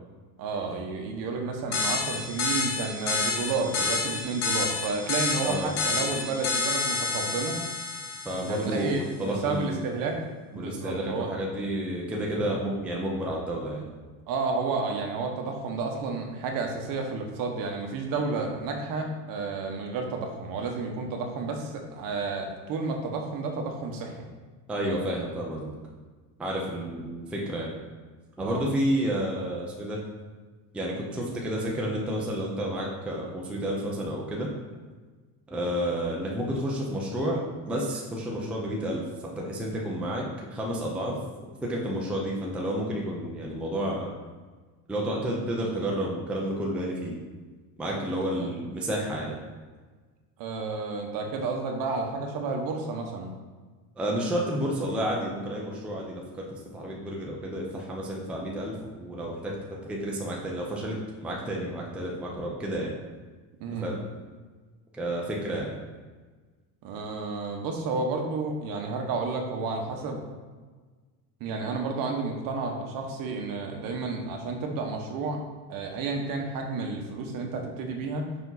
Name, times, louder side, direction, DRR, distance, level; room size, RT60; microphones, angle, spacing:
voice 1, 0.4-7.6 8.5-10.2 10.5-11.3 14.3-24.2 28.4-28.6 48.3-48.5 50.4-53.3 63.6-63.9 66.8-70.2 71.4-75.4 75.7-78.3, right 4 dB, 50° right, 3 dB, 1.0 m, -31 dB
sound 1, 1.7-8.9, left 4 dB, 40° left, 0.9 m, -29 dB
voice 2, 5.4-5.7 8.2-9.8 10.6-13.9 24.7-25.7 26.4-27.8 28.4-30.0 30.7-34.5 35.5-40.2 40.5-41.2 41.6-44.1 44.9-47.2 47.8-49.4 54.0-62.9 63.8-64.0 64.9-65.7, right 1 dB, 5° right, -3 dB, 0.5 m, -30 dB
5.4 x 4.9 x 4.0 m, 1.4 s
cardioid pair, 165°, 43 cm